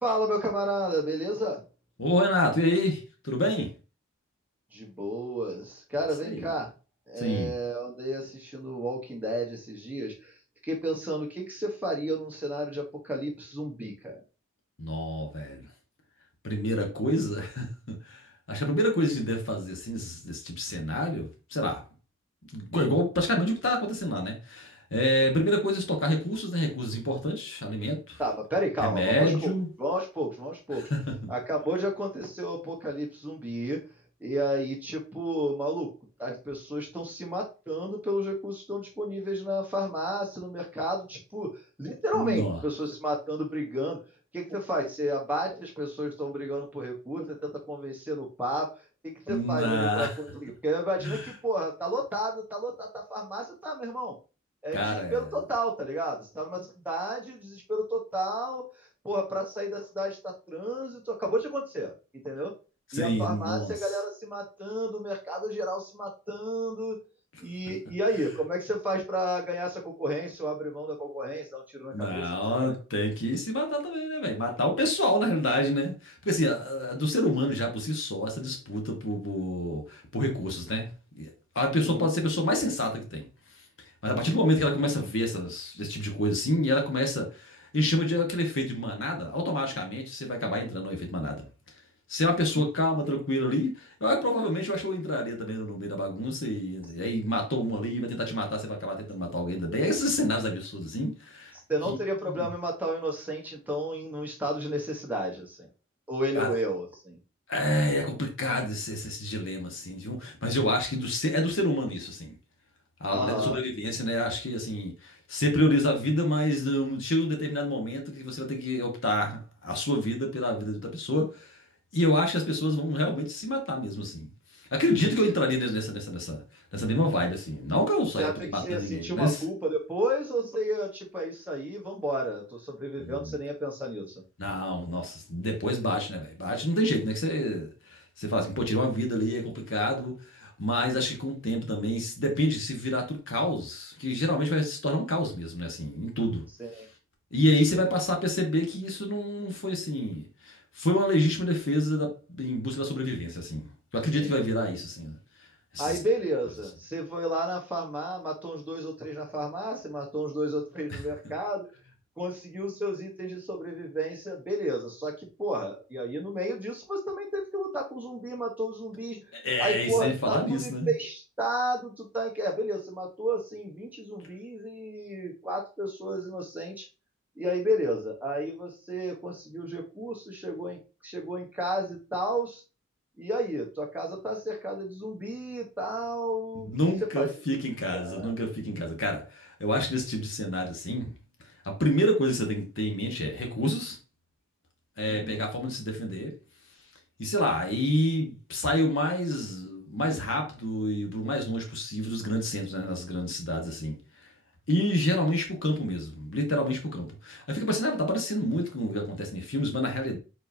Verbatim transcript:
Fala, meu camarada, beleza? Ô Renato, e aí? Tudo bem? De boas. Cara, Isso vem aí. cá. Sim. É, eu andei assistindo Walking Dead esses dias. Fiquei pensando, o que que você faria num cenário de apocalipse zumbi, cara? Nó, velho. Primeira coisa, acho que a primeira coisa que a gente deve fazer assim, nesse, nesse tipo de cenário, sei lá, igual praticamente o que está acontecendo lá, né? É, primeira coisa é estocar recursos, né? Recursos importantes, alimento, Tá, mas peraí, calma, vamos aos poucos, remédio. vamos aos poucos, vamos aos poucos. Acabou de acontecer o apocalipse zumbi, e aí, tipo, maluco, as pessoas estão se matando pelos recursos que estão disponíveis na farmácia, no mercado, tipo, literalmente, Nó. pessoas se matando, brigando. O que que você faz? Você abate as pessoas que estão brigando por recursos, você tenta convencer no papo. O que que você faz ali pra Nah. conseguir? Porque imagina que, porra, tá lotado, tá lotado, tá farmácia, tá, meu irmão. É Cara, desespero é. total, tá ligado? Você tá numa cidade, desespero total, porra, pra sair da cidade tá trânsito, acabou de acontecer, entendeu? E a Sim, farmácia, a nossa. galera se matando, o mercado geral se matando. E, e aí, como é que você faz pra ganhar essa concorrência, ou abrir mão da concorrência, dar um tiro na cabeça dos caras? Não, tem que se matar também, né, velho? Matar o pessoal, na realidade, né? Porque assim, a- a- do ser humano já por si só, essa disputa por, por, por recursos, né? A pessoa pode ser a pessoa mais sensata que tem. Mas a partir do momento que ela começa a ver essas- esse tipo de coisa assim, e ela começa. A gente chama de aquele efeito de manada, automaticamente você vai acabar entrando no efeito manada. Se é uma pessoa calma, tranquila ali, eu acho- provavelmente eu acho que eu entraria também no meio da bagunça e, e aí matou um ali, vai tentar te matar, você vai acabar tentando matar alguém também. Esses cenários absurdos assim, Você não que. teria problema em matar o inocente, então, em um estado de necessidade, assim. Ou ele ou eu, assim. É, é complicado esse, esse, esse dilema, assim, de um, mas eu acho que do ser- é do ser humano isso, assim. A lei da Aham. sobrevivência, né? Acho que, assim, você prioriza a vida, mas um, chega um determinado momento que você vai ter que optar a sua vida pela vida de outra pessoa. E eu acho que as pessoas vão realmente se matar mesmo, assim. Acredito que eu entraria nessa, nessa, nessa, nessa mesma vibe, assim. Não que eu Você saia acha que você ia matando ninguém, sentir uma mas. culpa depois, ou você ia, tipo, é isso aí, vambora, tô sobrevivendo, você nem ia pensar nisso? Não, nossa, depois bate, né, velho? Bate não tem jeito, né? Que você, você fala assim, pô, tirar uma vida ali é complicado, mas acho que com o tempo também, se- depende se virar tudo caos, que geralmente vai se tornar um caos mesmo, né? Assim, em tudo. Sim. E aí você vai passar a perceber que isso não foi assim. Foi uma legítima defesa da- em busca da sobrevivência, assim. Eu acredito que vai virar isso, assim, né? Aí, Essas beleza. coisas. Você foi lá na farmácia, matou uns dois ou três na farmácia, matou uns dois ou três no mercado, conseguiu os seus itens de sobrevivência, beleza. Só que, porra, e aí no meio disso você também teve que lutar com o zumbi, matou os zumbis. Aí, É, isso aí porra, tá falar tudo nisso, né? infestado, tu tá. É, beleza, você matou assim vinte zumbis e quatro pessoas inocentes. E aí, beleza. Aí você conseguiu os recursos, chegou em, chegou em casa e tal. E aí, tua casa tá cercada de zumbi e tal. O que que você Nunca faz? fique em casa, nunca fique em casa. Cara, eu acho que nesse tipo de cenário, assim, a primeira coisa que você tem que ter em mente é recursos, é pegar a forma de se defender. E sei lá, e sair o mais, mais rápido e pro mais longe possível dos grandes centros, né, das grandes cidades, assim. E geralmente pro campo mesmo, literalmente pro campo. Aí fica parecendo, ah, tá parecendo muito com o que acontece em filmes, mas na realidade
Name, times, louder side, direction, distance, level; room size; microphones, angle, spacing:
voice 1, 0.0-1.6 4.7-6.7 7.1-10.3 10.6-14.2 28.2-30.8 31.3-33.8 34.2-35.9 36.2-41.5 41.8-44.0 44.3-47.4 47.7-48.7 49.0-54.2 54.6-61.9 62.2-62.5 62.9-67.0 67.4-72.3 72.6-72.7 81.8-82.1 84.1-84.5 101.7-105.7 106.1-107.2 113.1-113.6 125.0-125.1 128.2-134.2 146.6-146.9 147.7-147.9 154.1-154.3 155.8-161.7 162.2-169.2 169.6-176.9 177.4-182.6 183.2-186.7 187.2-187.3 187.9-188.3 195.1-195.4, right 1 dB, 10° right, 1.1 m, -32 dB
voice 2, 2.0-3.7 6.2-6.5 7.2-7.5 14.8-15.7 16.4-18.2 18.5-21.8 22.5-28.2 28.8-29.7 30.9-31.3 42.1-42.6 49.3-50.1 51.0-51.2 54.7-55.2 62.9-63.7 71.9-80.9 81.1-81.3 81.5-83.3 84.0-91.4 92.1-101.5 101.8-102.0 102.3-102.5 106.3-106.5 107.5-112.3 113.0-121.6 121.9-124.3 124.7-126.4 126.7-129.4 133.0-133.3 134.4-146.4 147.3-155.2 155.7-156.0 169.3-170.9 186.7-191.1 191.6-194.0 195.0-196.3 197.2-204.0 204.7-210.2, left 1 dB, 75° left, 1.3 m, -28 dB
4.6 x 4.2 x 2.7 m
head